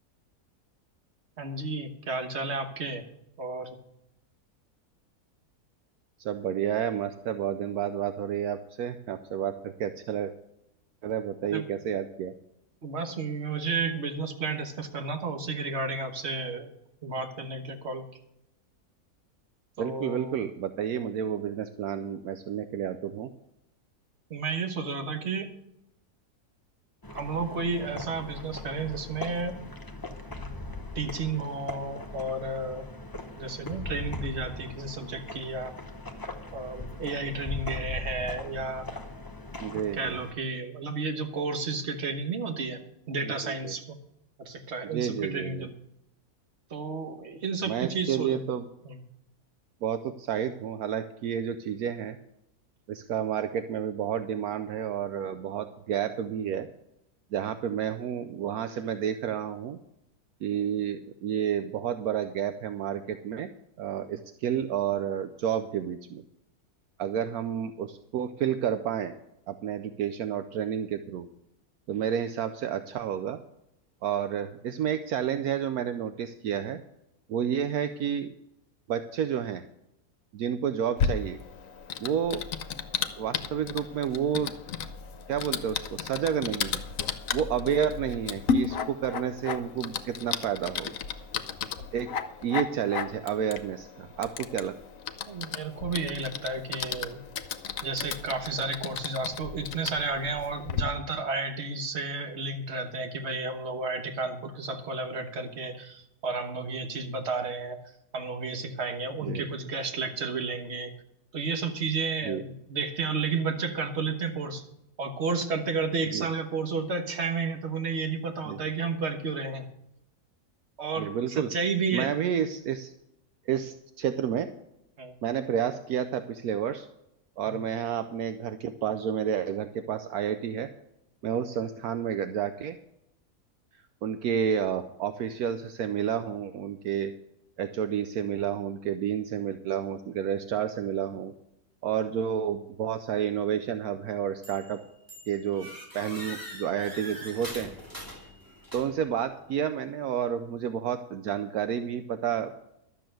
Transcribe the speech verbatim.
हाँ जी। क्या हाल चाल है आपके? और सब बढ़िया है, मस्त है। बहुत दिन बाद बात हो रही है आपसे। आपसे बात करके अच्छा लग रहा है। बताइए अरे, कैसे याद किया। बस मुझे एक बिजनेस प्लान डिस्कस करना था, उसी के रिगार्डिंग आपसे बात करने के लिए कॉल की। बिल्कुल बिल्कुल, तो बताइए मुझे वो बिजनेस प्लान। मैं सुनने के लिए आतुर हूँ। मैं ये सोच रहा था कि हम लोग कोई ऐसा बिजनेस करें जिसमें टीचिंग हो, और जैसे ना ट्रेनिंग दी जाती है किसी सब्जेक्ट की, या एआई ट्रेनिंग दे रहे हैं, या जी कह जी लो कि मतलब ये जो कोर्सेज की ट्रेनिंग नहीं होती है, डेटा जी जी साइंस एक्सेट्रा, इन जी सब की जी जी ट्रेनिंग जो, जी। तो इन सब मैं की चीज इसके सोच। लिए तो हम्म। बहुत उत्साहित हूँ। हालांकि ये जो चीज़ें हैं, इसका मार्केट में भी बहुत डिमांड है और बहुत गैप भी है। जहाँ पे मैं हूँ वहाँ से मैं देख रहा हूँ कि ये बहुत बड़ा गैप है मार्केट में, स्किल और जॉब के बीच में। अगर हम उसको फिल कर पाएं अपने एजुकेशन और ट्रेनिंग के थ्रू, तो मेरे हिसाब से अच्छा होगा। और इसमें एक चैलेंज है जो मैंने नोटिस किया है। वो ये है कि बच्चे जो हैं, जिनको जॉब चाहिए, वो वास्तविक रूप में वो क्या बोलते हैं उसको, सजग नहीं है। वो अवेयर नहीं है कि इसको करने से उनको कितना फायदा होगा। एक ये चैलेंज है अवेयरनेस का। आपको क्या लगता मेरे को भी यही लगता है कि जैसे काफ़ी सारे कोर्सेज आज तो इतने सारे आ गए हैं, और ज़्यादातर आईआईटी से लिंक्ड रहते हैं कि भाई हम लोग आईआईटी कानपुर के साथ कोलैबोरेट करके, और हम लोग ये चीज़ बता रहे हैं, हम लोग ये सिखाएंगे, है? उनके जी कुछ गेस्ट लेक्चर भी लेंगे। तो ये सब चीज़ें जी देखते हैं, और लेकिन बच्चे कर तो लेते हैं कोर्स, और कोर्स करते करते एक जी साल का कोर्स होता है, छः महीने तक उन्हें ये नहीं पता जी होता है कि हम कर क्यों रहे हैं। और जी बिल्कुल। सच्चाई भी है। मैं भी इस इस इस क्षेत्र में हम्म। मैंने प्रयास किया था पिछले वर्ष। और मैं यहाँ अपने घर के पास, जो मेरे घर के पास आईआईटी है, मैं उस संस्थान में ग- जाके उनके ऑफिशियल्स से मिला हूँ, उनके एचओडी से मिला हूँ, उनके डीन से मिला हूँ, उनके रजिस्ट्रार से मिला हूँ। और जो बहुत सारे इनोवेशन हब है और स्टार्टअप के जो पहलू जो आईआईटी के थ्रू होते हैं, तो उनसे बात किया मैंने और मुझे बहुत जानकारी भी पता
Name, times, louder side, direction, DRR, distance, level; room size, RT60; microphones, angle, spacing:
voice 1, 1.4-3.0 3.4-3.8 11.5-11.6 12.8-16.7 17.0-18.0 19.8-20.4 24.3-25.5 27.1-29.5 30.9-32.9 33.4-35.7 36.5-38.9 40.0-42.8 43.1-43.8 44.4-45.7 46.7-48.4 48.8-49.0 95.3-97.2 97.8-107.8 108.1-110.9 111.3-114.6 115.0-119.7 120.8-122.1 125.0-125.1 127.5-127.6, right 4 dB, 45° right, 6 dB, 1.4 m, -32 dB
voice 2, 6.2-10.3 11.0-12.3 19.8-23.3 39.6-40.2 43.2-43.7 44.8-45.7 47.6-48.7 49.8-52.2 52.9-56.7 57.3-59.8 60.4-63.5 63.8-66.2 67.0-69.1 69.5-71.3 71.9-73.4 74.0-76.8 77.3-78.3 78.9-79.6 80.3-81.4 82.0-82.4 83.2-84.5 85.3-86.8 87.3-91.0 91.9-92.1 92.4-94.7 109.2-109.4 112.2-112.4 116.1-116.3 118.5-118.6 121.0-121.5 121.9-122.9 123.5-124.5 125.2-126.9 127.4-130.7 131.2-132.8 134.0-137.1 137.6-141.3 141.8-144.8 145.3-147.7 148.7-152.6, right 9 dB, 75° right, 9 dB, 1.1 m, -30 dB
sound 1, 27.0-40.3, left 2 dB, 20° left, 0.8 m, -39 dB
Typing, 81.0-100.8, left 6 dB, 65° left, 1.1 m, -34 dB
sound 2, 144.4-144.8 145.1-149.1, equal, 10° right, 2.8 m, -43 dB
12.0 x 7.0 x 7.7 m, 0.82 s
omnidirectional pair, 1.6 m